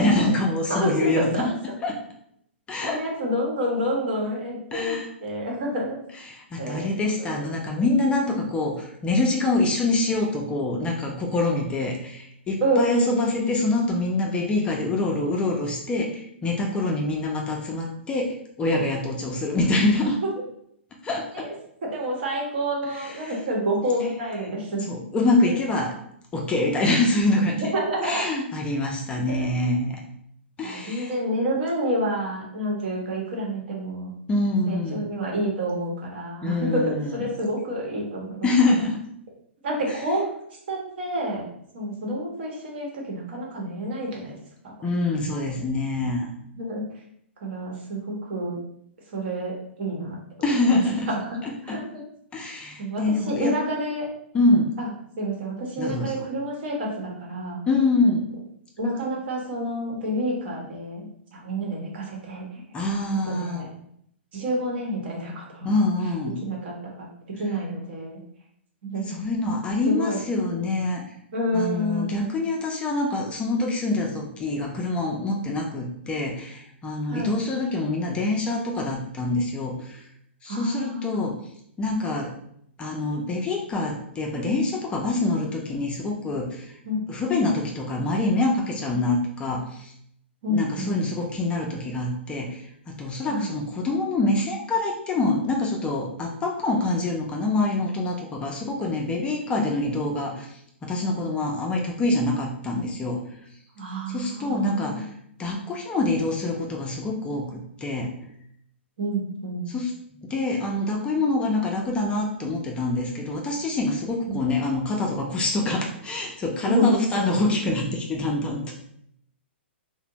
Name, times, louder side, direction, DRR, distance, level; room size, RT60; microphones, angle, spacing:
voice 1, 0.0-1.5 1.8-2.0 2.7-3.0 4.7-5.1 6.3-20.2 21.0-21.5 22.8-23.4 24.9-25.9 26.3-27.6 28.0-30.0 30.6-31.1 34.3-35.1 36.4-37.2 38.4-39.0 39.9-40.0 44.8-46.3 50.4-51.1 51.4-51.8 52.3-53.5 54.3-54.7 55.8-56.3 57.7-58.3 62.7-63.6 65.6-66.4 69.1-71.0 71.5-80.0 80.4-81.4 81.8-82.3 82.8-86.7 87.1-89.9 90.5-103.2 104.1-105.1 105.4-108.1 109.7-109.9 110.2-118.7, left 2 dB, 15° left, 0 dB, 0.4 m, -25 dB
voice 2, 0.7-1.4 2.8-6.0 6.6-6.9 7.2-7.5 8.3-8.4 12.6-13.5 21.3-21.5 21.8-24.9 27.7-28.3 29.3-29.5 30.6-34.1 34.7-38.5 39.6-40.3 40.7-41.4 41.7-44.3 44.6-45.1 46.5-46.9 47.4-48.6 49.1-50.2 50.7-50.8 51.1-51.8 52.8-54.1 54.8-54.9 55.2-57.6 58.8-62.6 63.2-63.7 64.3-65.7 66.4-68.2 68.8-69.1 69.9-70.2 71.3-72.3 77.1-77.4 80.5-81.3 86.8-87.1 90.4-91.0 93.3-93.5 99.5-99.7 103.8-105.1 109.0-109.6 114.3-114.4 116.6-117.4, equal, 60° right, -2 dB, 1.0 m, -28 dB
2.5 x 2.0 x 2.9 m, 0.70 s
hypercardioid pair, 125°, 6 cm